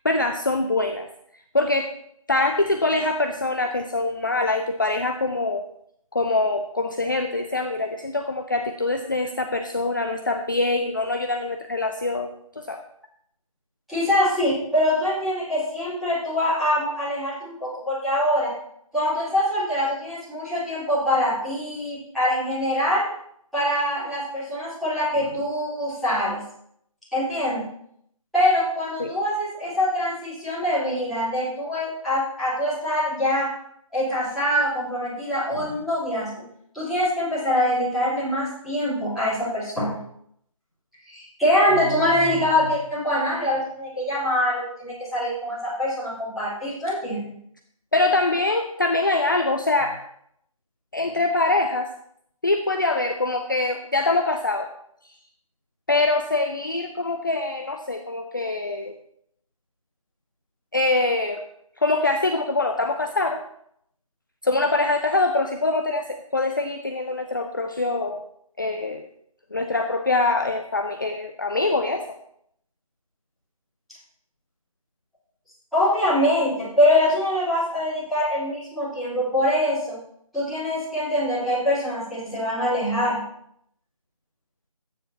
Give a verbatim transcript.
¿verdad? Son buenas. Porque está aquí si tú alejas personas que son malas y tu pareja como, como consejero te dice, ah, mira, yo siento como que actitudes de esta persona no están bien, no nos ayudan en nuestra relación, tú sabes. Quizás sí, pero tú entiendes que siempre tú vas a alejarte un poco, porque ahora, cuando tú estás soltera, tú tienes mucho tiempo para ti, en general, para las personas con las que tú sales, ¿entiendes? Pero cuando sí. tú haces esa transición de vida, de tú a, a tú estar ya eh, casada, comprometida o en noviazgo, tú tienes que empezar a dedicarle más tiempo a esa persona. Que antes tú no le dedicabas tiempo a nadie, a veces tienes que llamar, tienes que salir con esa persona, compartir, ¿tú entiendes? Pero también, también hay algo, o sea, entre parejas, sí puede haber como que ya estamos casados, pero seguir como que, no sé, como que, eh, como que así, como que bueno, estamos casados, somos una pareja de casados, pero sí podemos tener, poder seguir teniendo nuestro propio, eh, nuestra propia eh, fami- eh, amigo y eso. Obviamente, pero ya tú no le vas a dedicar el mismo tiempo, por eso tú tienes que entender que hay personas que se van a alejar.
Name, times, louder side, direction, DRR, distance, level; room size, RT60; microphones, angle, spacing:
voice 1, 0.0-1.1 1.5-1.9 2.3-5.6 6.1-12.8 29.0-29.1 47.9-50.0 50.9-51.9 52.4-54.7 55.9-58.9 60.7-61.4 61.8-63.4 64.4-68.2 68.6-69.0 69.5-72.0, left 2 dB, 35° left, 5 dB, 0.5 m, -24 dB
voice 2, 13.9-18.5 18.9-23.0 23.5-26.4 27.1-27.6 28.3-33.5 33.9-36.3 36.7-40.0 41.1-47.2 75.7-79.9 80.3-83.3, left 1 dB, ahead, -18 dB, 3.7 m, -24 dB
13.5 x 9.4 x 2.9 m, 0.71 s
figure-of-eight pair, 160°, 18 cm